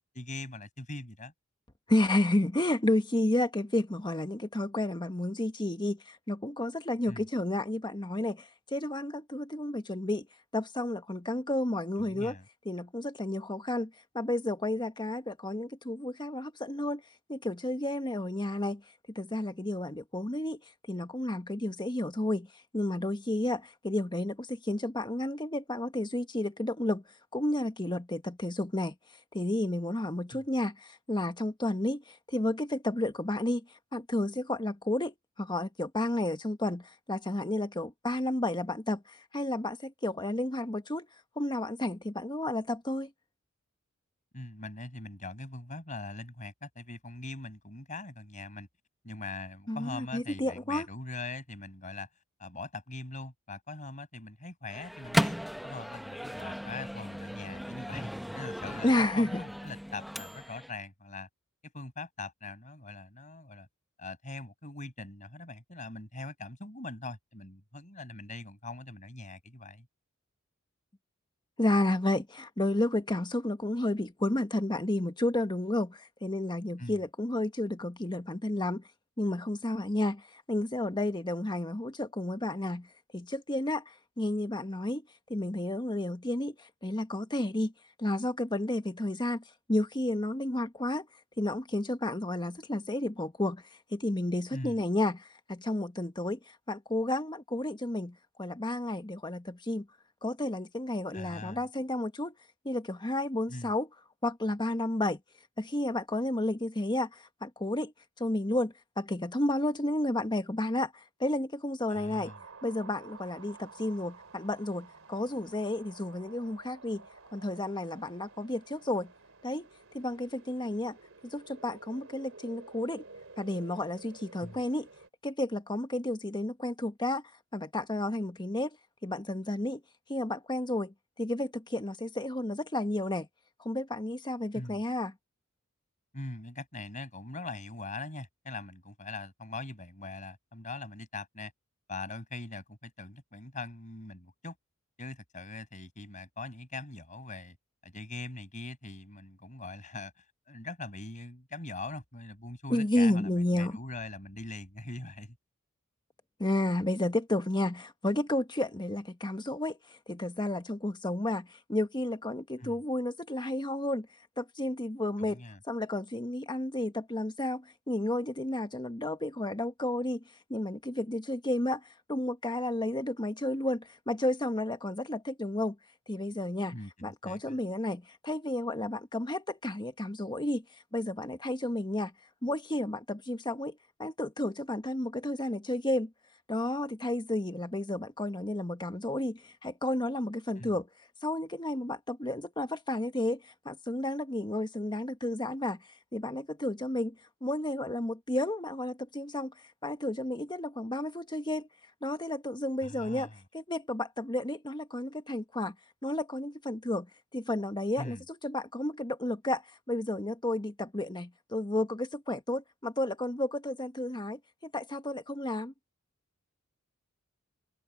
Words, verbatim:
Chơi game hoặc là xem phim gì đó. Đôi khi á, cái việc mà, gọi là, những cái thói quen mà bạn muốn duy trì đi, nó cũng có rất là nhiều cái Ừm. trở ngại như bạn nói này. Chế độ ăn các thứ thì cũng phải chuẩn bị, tập xong lại còn căng cơ mỏi người Đúng nữa, nha. thì nó cũng rất là nhiều khó khăn. Mà bây giờ quay ra cái lại có những cái thú vui khác nó hấp dẫn hơn, như kiểu chơi game này, ở nhà này, thì thật ra là cái điều bạn bị cố ấy ấy, thì nó cũng là một cái điều dễ hiểu thôi. Nhưng mà đôi khi á, cái điều đấy nó cũng sẽ khiến cho bạn ngăn cái việc bạn có thể duy trì được cái động lực cũng như là kỷ luật để tập thể dục này. Thế thì mình muốn hỏi một chút Ừm. nha, là trong tuần ấy, thì với cái việc tập luyện của bạn đi, bạn thường sẽ, gọi là, cố định hoặc, gọi là, kiểu, ba ngày ở trong tuần là chẳng hạn như là, kiểu, ba năm bảy là bạn tập, hay là bạn sẽ, kiểu, gọi là, linh hoạt một chút, hôm nào bạn rảnh thì bạn cứ, gọi là, tập thôi? Ừm, mình á thì mình chọn cái phương pháp là linh hoạt á, tại vì phòng gym mình cũng khá là gần nhà mình. Nhưng mà À, có hôm á thế thì thì tiện bạn bè quá. rủ rê á thì mình, gọi là, ờ, bỏ tập gym luôn, và có hôm á thì mình thấy khỏe thì mình đi, có hôm á thì mình thấy mệt quá thôi mình ở nhà, kiểu như vậy. Nên thực sự là mình không có một cái lịch tập nào nó rõ ràng, hoặc là cái phương pháp tập nào nó, gọi là, nó, gọi là, ờ, theo một cái quy trình nào hết á bạn. Tức là mình theo cái cảm xúc của mình thôi, thì mình hứng lên thì mình đi, còn không á thì mình ở nhà, kiểu như vậy. Ra là vậy, đôi lúc cái cảm xúc nó cũng hơi bị cuốn bản thân bạn đi một chút đó, đúng không? Thế nên là nhiều khi là Ừm. cũng hơi chưa được có kỷ luật bản thân lắm. Nhưng mà không sao bạn nha, mình sẽ ở đây để đồng hành và hỗ trợ cùng với bạn à. Thì trước tiên á, nghe như bạn nói ấy, thì mình thấy điều đầu tiên ấy, đấy là có thể đi, là do cái vấn đề về thời gian, nhiều khi nó linh hoạt quá thì nó cũng khiến cho bạn, gọi là, rất là dễ để bỏ cuộc. Thế thì mình đề xuất như Ừm. này nha, là trong một tuần tới, bạn cố gắng bạn cố định cho mình, gọi là, ba ngày để, gọi là, tập gym. Có thể là những cái ngày, gọi là, nó À. đan xen nhau một chút, như là, kiểu, hai bốn Ừm. sáu hoặc là ba năm bảy. Và khi mà bạn có lên một lịch như thế à, bạn cố định cho mình luôn, và kể cả thông báo luôn cho những người bạn bè của bạn á. Đấy là những cái khung giờ này này, À. bây giờ bạn, gọi là, đi tập gym rồi, bạn bận rồi, có rủ rê ấy thì rủ vào những cái hôm khác đi, còn thời gian này là bạn đã có việc trước rồi. Đấy, thì bằng cái việc như này nha, thì giúp cho bạn có một cái lịch trình nó cố định, và để mà, gọi là, duy trì thói Ừm. quen ấy, cái việc là có một cái điều gì đấy nó quen thuộc đã, bạn phải tạo cho nó thành một cái nếp, thì bạn dần dần ấy, khi mà bạn quen rồi thì cái việc thực hiện nó sẽ dễ hơn nó rất là nhiều này. Không biết bạn nghĩ sao về việc này Ừm. ha? Ừm, cái cách này nó cũng rất là hiệu quả đó nha. Chắc là mình cũng phải là thông báo với bạn bè là hôm đó là mình đi tập nè, và đôi khi là cũng phải tự nhắc bản thân mình một chút. Chứ thật sự á thì khi mà có những cái cám dỗ về, à, chơi game này kia thì mình cũng, gọi là, ờ, rất là bị cám dỗ đâu, coi như là buông xuôi tất cả, hoặc là Mình bạn bè hiểu. rủ rê là mình đi liền, kiểu như vậy. À, bây giờ tiếp tục nha. Với cái câu chuyện đấy là cái cám dỗ ấy, thì thật ra là trong cuộc sống mà, nhiều khi là có những cái thú Ừm. vui nó rất là hay ho hơn. Tập gym thì vừa mệt, Đúng nha. xong lại còn suy nghĩ ăn gì, tập làm sao, nghỉ ngơi như thế nào cho nó đỡ bị, gọi là, đau cơ đi. Nhưng mà những cái việc như chơi game á, đùng một cái là lấy ra được máy chơi luôn, mà chơi xong nó lại còn rất là thích, đúng không? Thì bây giờ nha, Ừm, chính bạn có xác cho đó. mình cái này, thay vì, gọi là, bạn cấm hết tất cả những cái cám dỗ ấy đi, bây giờ bạn hãy thay cho mình nha, mỗi khi mà bạn tập gym xong ấy, bạn tự thưởng cho bản thân một cái thời gian để chơi game. Đó, thì thay dì là bây giờ bạn coi nó như là một cám dỗ đi, hãy coi nó là một cái phần Ừm. thưởng. Sau những cái ngày mà bạn tập luyện rất là vất vả như thế, bạn xứng đáng được nghỉ ngơi, xứng đáng được thư giãn mà, thì bạn hãy cứ thưởng cho mình mỗi ngày, gọi là, một tiếng, bạn, gọi là, tập gym xong, bạn hãy thưởng cho mình ít nhất là khoảng ba mươi phút chơi game. Đó, thế là tự dưng bây giờ nha, À. cái việc mà bạn tập luyện ấy, nó lại có những cái thành quả, nó lại có những cái phần thưởng, thì phần nào đấy á, nó sẽ Ừm. giúp cho bạn có một cái động lực ạ. Bây giờ nhá, tôi đi tập luyện này, tôi vừa có cái sức khỏe tốt, mà tôi lại còn vừa có thời gian thư thái, thế tại sao tôi lại không làm?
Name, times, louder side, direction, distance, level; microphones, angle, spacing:
voice 1, 0.1-1.3 7.0-7.2 12.0-12.5 30.3-30.4 44.3-48.7 49.0-52.1 52.4-55.4 55.6-61.3 61.6-63.7 64.0-69.9 76.8-77.0 94.5-94.8 101.1-101.6 103.5-103.8 111.9-112.4 124.4-124.6 134.5-134.8 136.1-141.5 141.9-144.6 145.0-147.6 147.8-155.4 162.6-162.8 165.2-165.6 176.7-177.6 190.6-190.7 202.8-203.4 208.0-208.2, left 3 dB, 35° left, 6.5 m, -42 dB
voice 2, 1.9-10.3 10.5-12.3 12.6-17.0 17.3-18.8 19.1-20.6 20.9-22.5 22.7-27.0 27.3-28.9 29.3-33.6 33.9-41.1 41.4-43.1 49.7-50.9 58.8-59.4 71.6-78.8 79.2-82.9 83.1-85.0 85.3-87.7 88.0-89.4 89.7-91.1 91.4-93.6 93.9-99.9 100.2-102.3 102.6-103.9 104.2-105.2 105.6-107.9 108.2-112.3 112.6-117.0 117.3-119.1 119.4-119.7 119.9-121.0 121.3-123.0 123.4-124.9 125.2-127.2 127.5-128.8 129.0-129.8 130.1-133.3 133.6-135.1 152.7-153.8 156.4-164.1 164.4-165.4 165.7-170.2 170.5-171.8 172.1-175.8 176.1-176.8 177.0-180.6 180.9-182.1 182.4-186.1 186.5-190.9 191.2-195.8 196.1-197.1 197.4-199.5 199.8-201.7 202.0-203.3 203.5-205.7 206.0-207.1 207.3-208.2 208.4-209.6 209.9-215.7, left 1 dB, 20° left, 1.3 m, -32 dB
Microwave oven, 54.7-60.7, equal, ahead, 0.8 m, -35 dB
sound 1, 112.1-125.1, right 3 dB, 70° right, 3.8 m, -52 dB
head